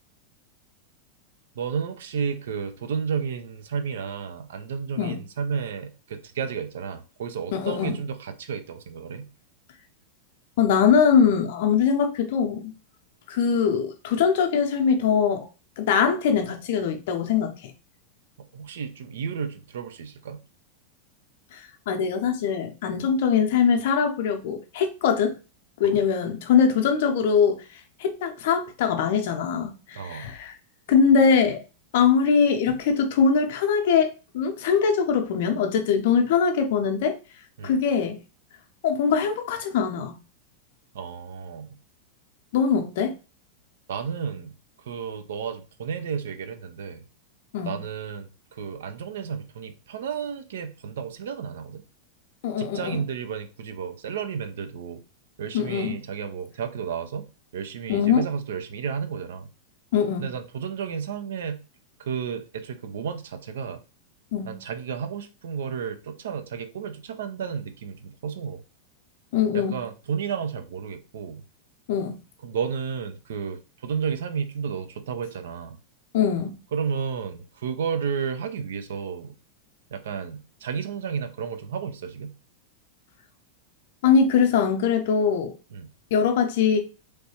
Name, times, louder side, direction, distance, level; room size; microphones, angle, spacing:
voice 1, 1.6-9.3 18.4-20.4 25.8-26.0 29.9-30.3 37.6-37.8 40.9-41.8 43.9-47.0 47.6-51.8 52.6-55.0 55.4-57.3 57.5-59.5 60.2-61.6 62.0-63.8 64.4-68.6 69.5-71.4 72.4-75.8 76.7-79.4 79.9-82.3 85.7-85.9, right 6 dB, 60° right, 0.5 m, -32 dB
voice 2, 7.5-8.0 10.6-12.7 13.3-15.5 15.8-17.7 21.5-25.4 25.8-27.6 28.0-30.5 30.9-31.6 31.9-37.2 37.6-38.2 38.8-40.1 42.5-43.2 47.5-47.8 52.4-53.0 55.5-55.9 57.9-58.2 59.9-60.3 64.3-64.6 69.3-69.8 71.9-72.2 76.1-76.5 84.0-85.5 86.1-86.8, left 6 dB, 55° left, 0.7 m, -22 dB
3.3 x 3.1 x 2.8 m
figure-of-eight pair, 90°, 0 cm